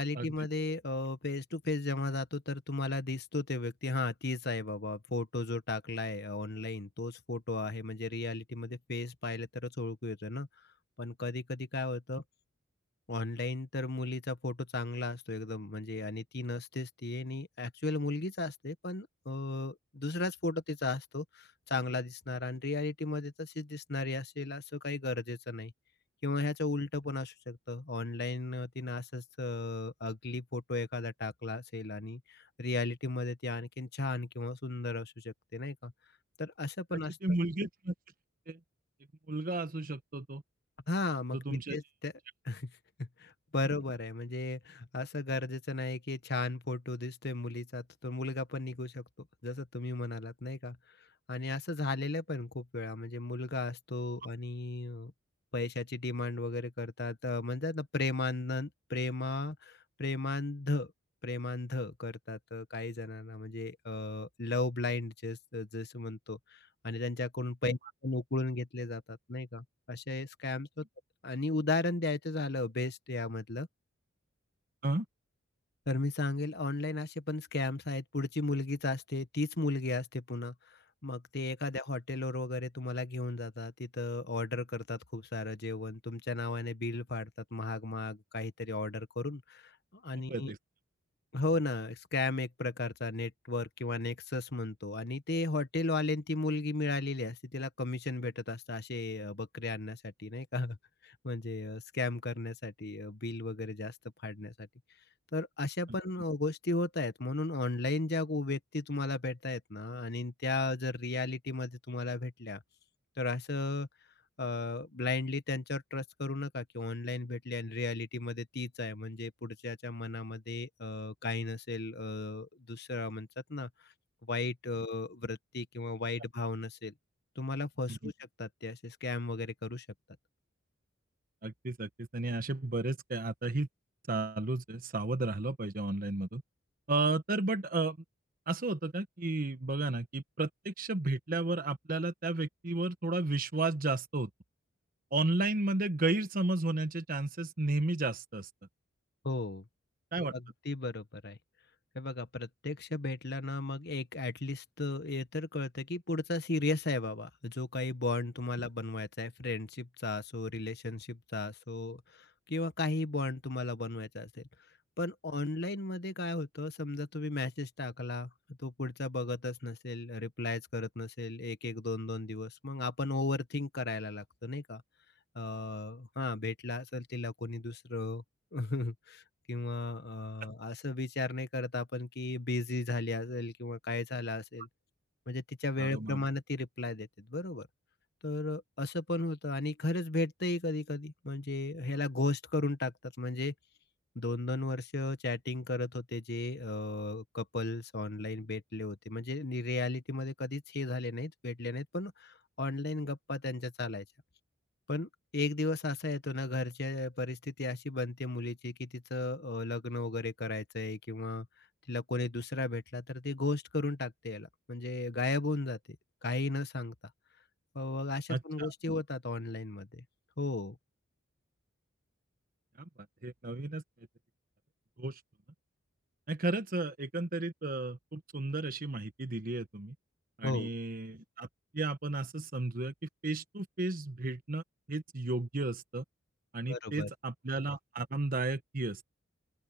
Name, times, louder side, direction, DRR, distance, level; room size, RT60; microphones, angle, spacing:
voice 1, 0.0-10.5 11.0-12.2 13.1-25.7 26.2-35.9 36.4-37.2 40.9-42.1 42.4-42.7 43.0-50.8 51.3-55.1 55.5-60.9 61.2-66.6 66.8-70.8 71.2-73.7 75.9-90.5 91.3-100.8 101.0-104.0 104.2-104.7 105.3-112.6 113.2-113.9 114.4-123.7 124.2-126.9 127.3-129.9 149.2-149.6 150.3-151.4 151.9-164.4 165.0-174.8 175.3-178.2 178.5-179.2 179.5-184.7 185.3-187.7 188.2-193.5 194.1-204.0 204.9-211.5 211.9-215.8 216.2-216.9 217.7-220.0 220.4-220.8 230.4-230.7 236.7-237.1, left 2 dB, 50° left, 1.3 m, -35 dB
voice 2, 36.9-37.9 38.5-38.6 39.3-40.4 41.3-41.8 67.6-67.7 74.8-75.0 90.3-90.6 127.9-128.1 131.4-133.7 134.1-136.4 136.9-138.0 138.5-144.3 145.1-148.5 150.1-150.3 185.8-186.2 218.3-218.7 222.8-222.9 223.2-223.8 225.0-225.2 226.3-229.9 230.4-231.5 231.7-232.9 233.2-234.6 234.9-236.0 236.5-239.0, right 2 dB, 45° right, 1.2 m, -33 dB
open air
head